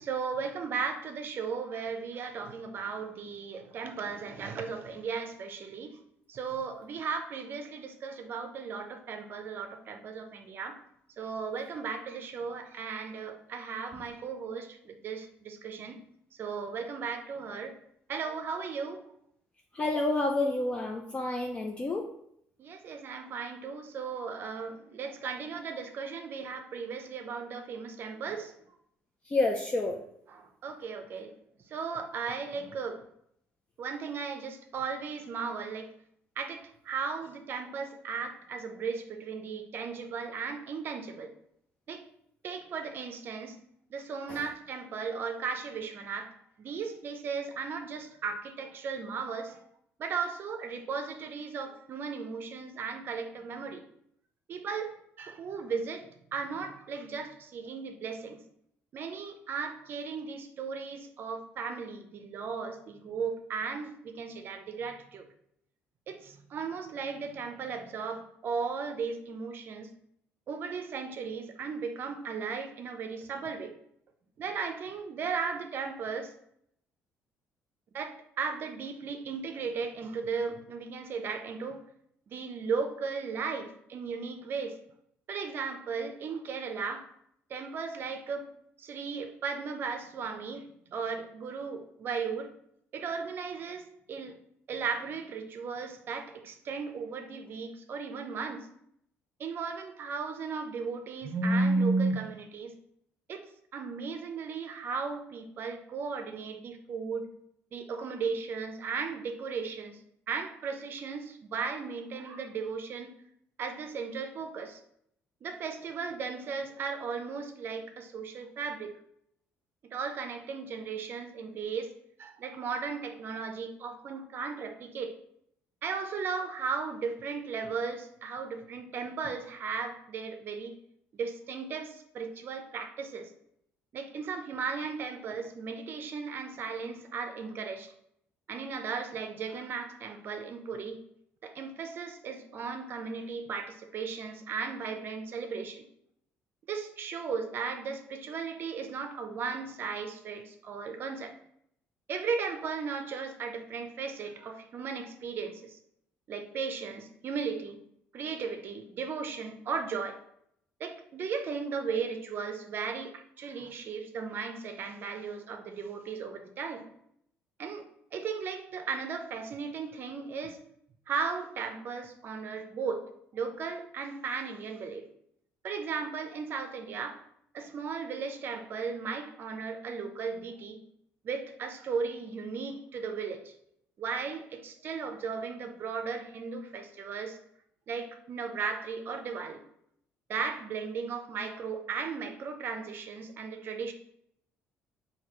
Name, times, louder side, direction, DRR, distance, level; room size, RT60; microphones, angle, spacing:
voice 1, 0.0-6.0 6.3-10.8 11.2-16.0 16.4-17.8 18.1-19.0 22.6-28.5 30.3-31.3 31.7-33.0 33.8-35.9 36.4-41.3 41.9-42.0 42.4-43.6 43.9-49.6 50.0-53.8 54.5-56.1 56.3-58.4 58.9-65.3 66.1-69.9 70.5-73.7 74.4-76.3 77.9-81.8 82.3-84.8 85.3-87.1 87.5-88.5 88.8-92.5 92.9-94.4 94.7-98.7 99.4-102.7 103.3-107.3 107.7-110.0 110.3-113.1 113.6-114.8 115.4-119.0 119.8-121.9 122.2-125.2 125.8-130.7 131.1-133.3 133.9-137.9 138.5-141.0 141.4-145.9 146.7-151.4 152.1-155.8 156.3-157.8 158.1-160.2 160.8-166.9 167.6-170.6 171.1-175.1 175.6-177.2 177.5-180.8 181.2-183.5 184.0-187.4 187.9-189.6 190.3-193.9, right 5 dB, 50° right, 6 dB, 0.5 m, -36 dB
voice 2, 19.7-22.0 29.2-30.0 44.3-44.4, left 2 dB, 25° left, 2 dB, 0.4 m, -29 dB
4.1 x 2.7 x 4.3 m, 0.71 s
cardioid pair, 120°, 5 cm